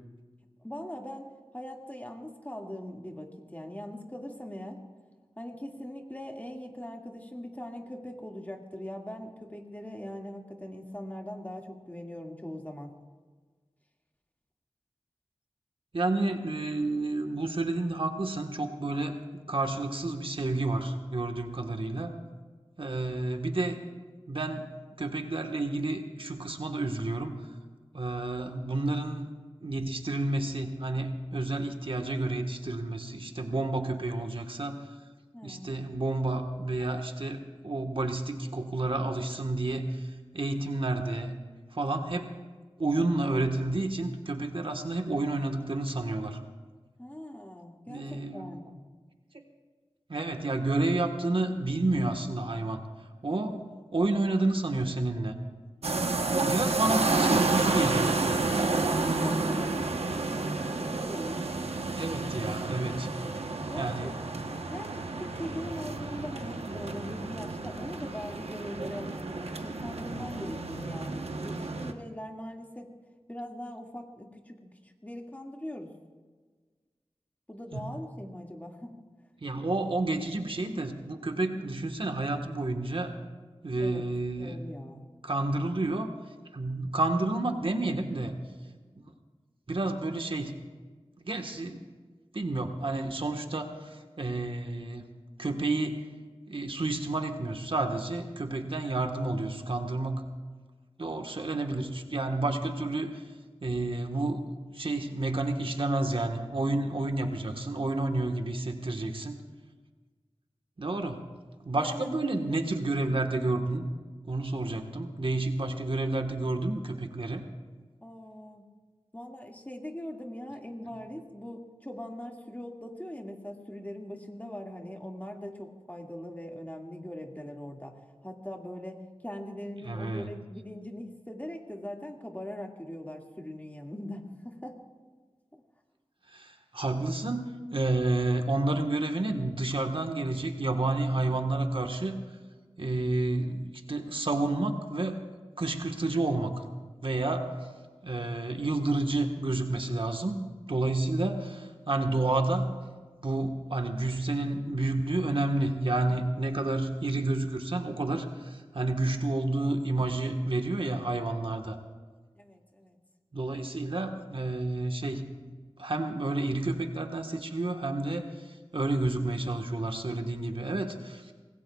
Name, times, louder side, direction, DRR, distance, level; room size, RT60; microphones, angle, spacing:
voice 1, 0.6-4.8 5.4-12.9 35.3-35.7 47.0-48.6 53.5-53.8 54.0-54.3 58.8-61.5 63.7-64.1 64.7-72.9 73.3-75.9 77.5-79.0 81.5-81.7 83.8-84.0 84.4-85.1 111.0-111.1 111.8-112.6 118.0-118.6 119.1-134.8 135.5-135.6 162.3-163.0, left 1 dB, 15° left, 1 dB, 2.1 m, -41 dB
voice 2, 15.9-19.2 19.5-22.1 22.8-23.8 24.3-24.7 25.0-27.5 27.9-29.3 29.6-34.8 35.4-41.3 41.7-42.3 42.8-46.4 47.9-48.8 49.3-49.4 50.1-52.8 53.2-53.6 53.9-55.3 56.4-58.1 61.9-63.1 63.7-64.1 77.7-78.0 79.4-83.1 83.6-84.6 85.2-86.1 86.5-88.3 89.7-90.5 91.2-91.8 92.3-95.1 95.4-96.0 96.5-100.2 101.0-103.2 103.6-109.4 110.8-111.2 111.6-113.8 114.3-117.4 129.8-130.3 136.3-142.4 142.8-145.2 145.6-146.5 147.0-147.5 148.0-152.7 153.2-161.8 163.3-171.3, right 2 dB, 60° right, 4 dB, 1.4 m, -30 dB
sound 1, 55.8-71.9, right 3 dB, 85° right, 1.0 m, -30 dB
25.5 x 20.0 x 2.4 m, 1.4 s
wide cardioid pair, 60°, 10 cm